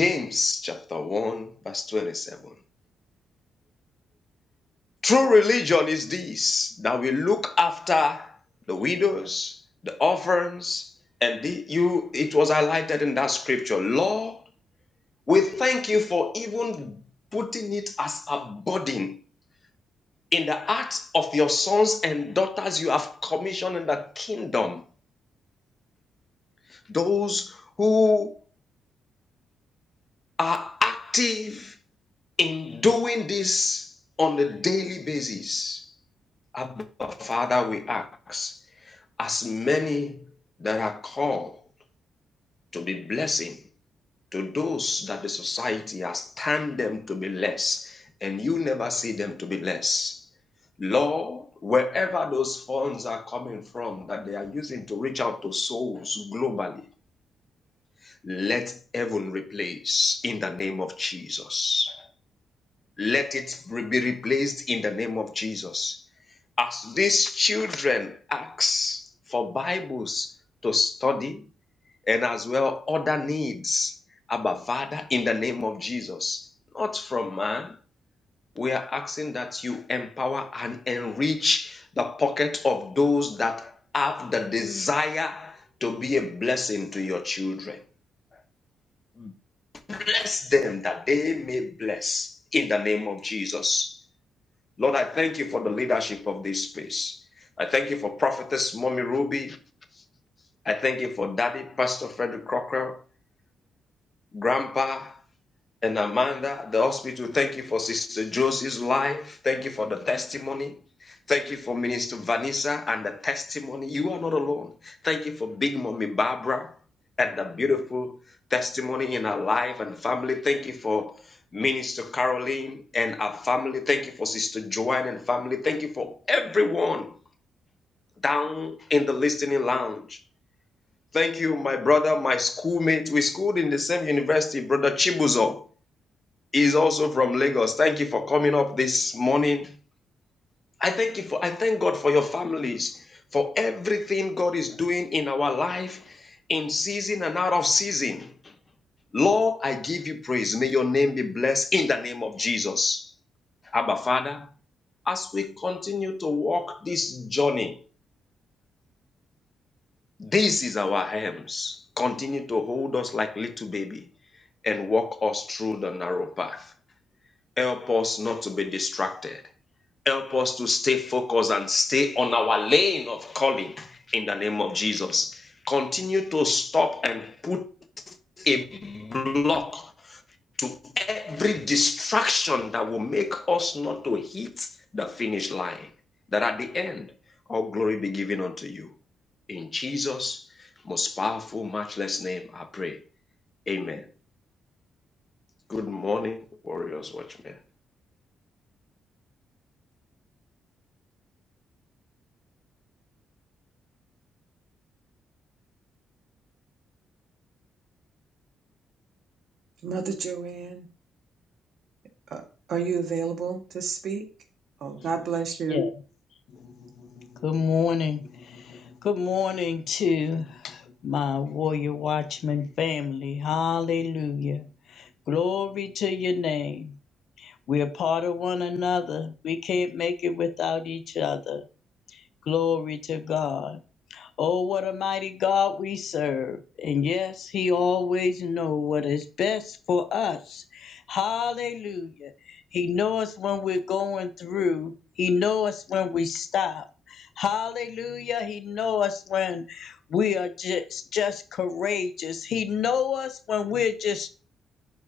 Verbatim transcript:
James chapter one, verse twenty-seven. True religion is this, that we look after the widows, the orphans, and the, you. It was highlighted in that scripture. Lord, we thank you for even putting it as a burden in the hearts of your sons and daughters you have commissioned in the kingdom. Those who are active in doing this on a daily basis. Abba, Father, we ask, as many that are called to be blessing to those that the society has turned them to be less, and you never see them to be less. Lord, wherever those funds are coming from that they are using to reach out to souls globally, let heaven replace in the name of Jesus. Let it be replaced in the name of Jesus. As these children ask for Bibles to study and as well other needs, Abba Father, in the name of Jesus, not from man, we are asking that you empower and enrich the pocket of those that have the desire to be a blessing to your children. Bless them that they may bless in the name of Jesus. Lord, I thank you for the leadership of this space. I thank you for Prophetess Mommy Ruby. I thank you for Daddy Pastor Frederick Crocker, Grandpa and Amanda, the hospital. Thank you for Sister Josie's life. Thank you for the testimony. Thank you for Minister Vanessa and the testimony. You are not alone. Thank you for Big Mommy Barbara and the beautiful testimony in her life and family. Thank you for Minister Caroline and her family. Thank you for Sister Joanne and family. Thank you for everyone down in the listening lounge. Thank you, my brother, my schoolmate. We schooled in the same university, Brother Chibuzo. He's also from Lagos. Thank you for coming up this morning. I thank you for I thank God for your families, for everything God is doing in our life, in season and out of season. Lord, I give you praise. May your name be blessed in the name of Jesus. Abba, Father, as we continue to walk this journey, this is our hands. Continue to hold us like little baby and walk us through the narrow path. Help us not to be distracted. Help us to stay focused and stay on our lane of calling in the name of Jesus. Continue to stop and put a block to every distraction that will make us not to hit the finish line. That at the end, all glory be given unto you. In Jesus' most powerful, matchless name, I pray. Amen. Good morning, Warriors Watchmen. Mother Joanne, uh, are you available to speak? Oh, God bless you. Yeah. Good morning. Good morning to my Warrior Watchman family. Hallelujah. Glory to your name. We are part of one another. We can't make it without each other. Glory to God. Oh, what a mighty God we serve. And yes, he always knows what is best for us. Hallelujah. He knows when we're going through. He knows when we stop. Hallelujah. He knows us when we are just, just courageous. He knows us when we're just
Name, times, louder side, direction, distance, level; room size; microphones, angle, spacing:
voice 1, 0.0-2.5 5.0-8.4 8.7-10.9 11.2-14.4 15.3-17.0 17.3-19.2 20.3-24.8 26.7-28.3 30.4-31.7 32.4-33.9 34.2-35.9 36.5-38.6 38.8-40.3 40.6-41.6 42.7-43.6 44.3-50.2 50.8-56.8 58.0-62.1 63.0-66.0 66.6-70.3 70.6-71.4 72.0-74.0 74.3-76.5 76.7-77.8 78.6-87.8 89.2-89.3 89.9-94.0 94.8-97.2 97.6-99.6 100.6-103.0 104.3-105.2 105.8-116.7 117.2-118.2 118.5-121.2 121.5-127.2 128.2-130.2 131.1-135.7 136.5-139.8 140.8-148.5 149.1-153.1 153.7-154.5 155.1-157.8 160.2-164.1 164.6-166.7 167.6-169.4 170.0-177.7 178.1-180.2 180.6-185.9 186.3-187.1 187.5-188.9 189.5-193.0 193.7-194.1 195.7-197.6, left 3 dB, 35° left, 1.1 m, -26 dB
voice 2, 209.8-210.9 212.3-212.4 212.7-214.2 214.8-215.8, right 6 dB, 65° right, 1.7 m, -30 dB
voice 3, 216.5-226.9 227.4-231.6 232.1-233.8 234.1-254.3, left 7 dB, 70° left, 0.7 m, -27 dB
11.0 x 4.6 x 2.8 m
cardioid pair, 70°, 0 cm